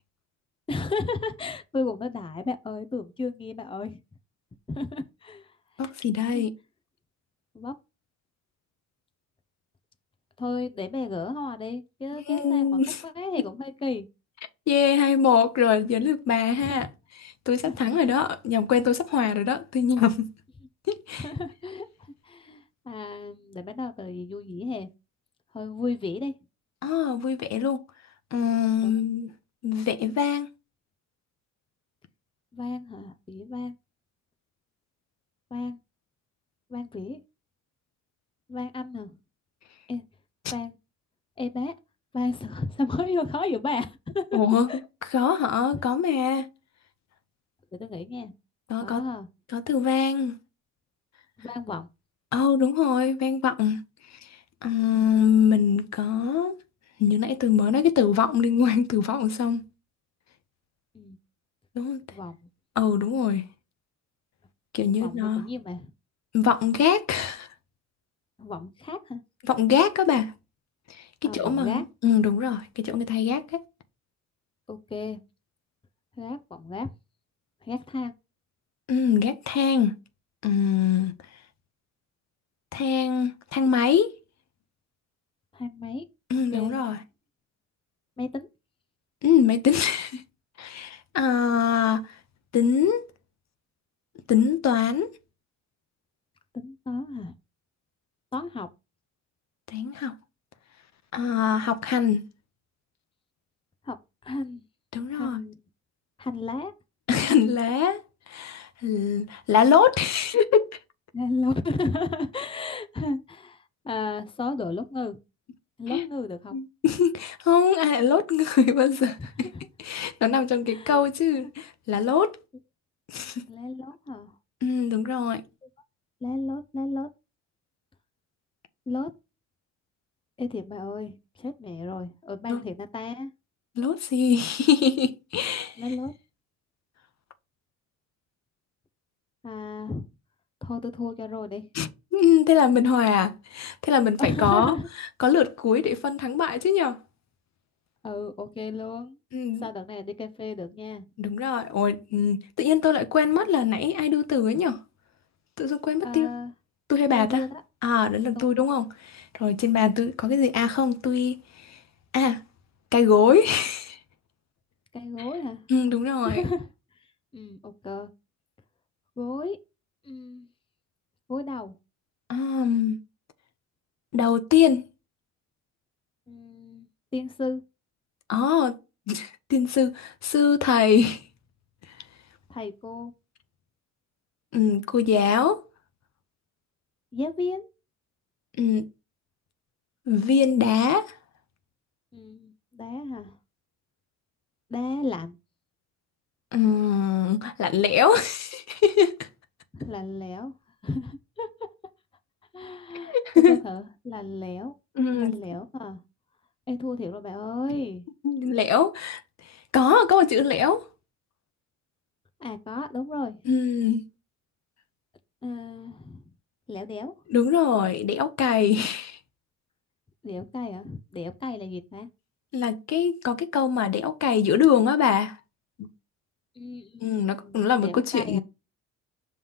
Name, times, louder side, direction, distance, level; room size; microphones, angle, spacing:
voice 1, 0.7-4.0 4.7-5.5 5.8-5.9 6.3-6.4 7.5-7.7 10.4-14.1 16.6-16.9 17.5-18.3 21.2-21.9 22.2-24.9 25.5-26.3 28.8-28.9 32.5-33.7 35.5-35.8 36.7-37.2 38.5-39.2 39.9-40.0 40.5-40.8 41.4-41.7 42.1-44.4 44.7-44.8 45.7-45.8 47.7-48.3 48.8-49.3 51.4-51.9 54.8-55.0 60.9-61.2 62.1-62.4 65.0-65.9 68.4-69.2 71.2-71.8 74.7-75.2 76.2-76.9 77.6-78.1 85.5-86.1 86.5-86.8 88.2-88.5 96.5-97.3 98.3-98.7 103.9-104.0 104.2-104.6 105.1-105.6 106.2-106.7 111.1-115.2 115.8-116.6 119.5-119.7 120.7-121.0 123.5-124.3 126.2-127.1 128.9-129.1 130.4-133.3 135.8-136.1 139.4-140.0 140.6-141.6 144.2-144.9 148.0-149.2 149.6-151.0 156.0-156.5 157.1-157.6 158.3-158.5 164.9-165.6 166.2-166.7 167.3-168.1 169.2-169.6 170.0-170.5 171.3-171.8 176.3-177.6 182.5-183.1 187.1-187.7 192.1-193.3 194.7-195.4 199.7-200.5 200.8-201.5 202.5-203.2 203.5-204.7 205.1-206.0 206.7-208.1 212.4-213.4 215.4-216.2 216.7-217.1 220.2-222.1 226.6-228.4, left 3 dB, 15° left, 0.6 m, -33 dB
voice 2, 5.8-6.5 12.3-13.0 14.7-16.9 17.2-20.3 20.9-21.3 26.8-27.8 28.3-29.3 29.6-30.5 44.3-44.7 45.1-46.5 48.7-49.0 49.5-50.4 52.3-53.8 54.6-56.5 57.0-59.6 61.8-62.0 62.8-63.4 64.7-65.4 66.3-67.5 69.4-70.3 71.3-73.6 78.9-79.9 80.4-81.1 82.7-84.1 86.3-87.0 89.2-90.2 90.6-92.0 92.5-93.0 94.3-95.1 99.7-100.1 101.1-102.2 104.9-105.4 107.1-108.0 108.3-110.8 115.9-116.1 116.5-119.5 119.8-122.3 123.1-123.4 124.6-125.4 132.5-132.6 133.8-135.7 141.7-144.7 145.2-147.0 149.3-149.6 151.2-154.8 155.6-156.3 156.9-157.4 157.8-161.4 162.1-162.4 162.9-164.0 165.7-166.4 172.3-173.0 174.1-174.8 178.3-178.8 179.1-181.2 184.5-185.6 188.6-188.8 190.1-191.1 196.5-199.3 203.0-203.6 205.0-205.3 208.2-209.2 209.7-210.8 213.5-214.0 217.3-219.2 222.5-225.4 227.0-228.4, left 8 dB, 60° left, 0.8 m, -22 dB
5.5 x 3.2 x 5.5 m
cardioid pair, 90°, 30 cm